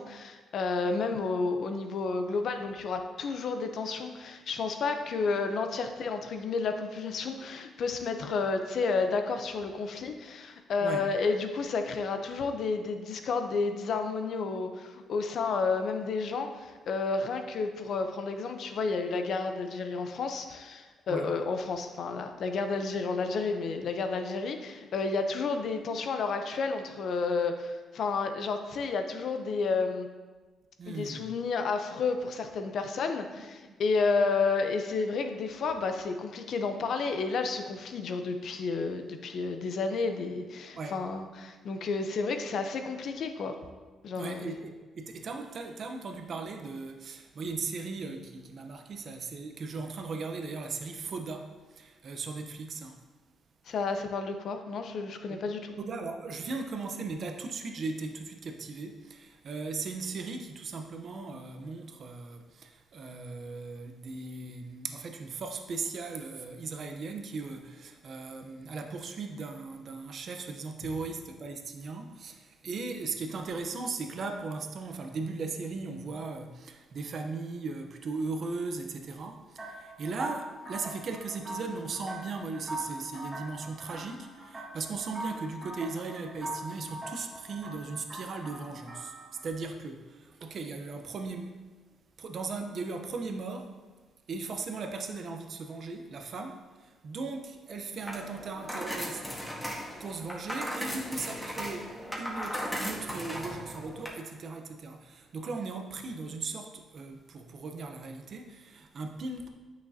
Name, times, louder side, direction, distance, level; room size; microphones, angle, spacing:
voice 1, 0.0-30.1 30.9-43.6 44.0-44.5 53.7-55.7, left 4 dB, 65° left, 0.7 m, -31 dB
voice 2, 30.8-31.3 33.6-33.8 40.8-41.0 44.2-53.0 55.3-55.4 55.8-89.1 89.4-91.6 92.2-93.8 94.3-99.3 99.6-109.5, right 4 dB, 55° right, 0.8 m, -38 dB
sound 1, 79.6-89.5, right 1 dB, 20° right, 1.8 m, -42 dB
sound 2, 98.0-104.1, equal, 5° left, 1.5 m, -37 dB
8.8 x 6.2 x 2.8 m
cardioid pair, 90°, 0 cm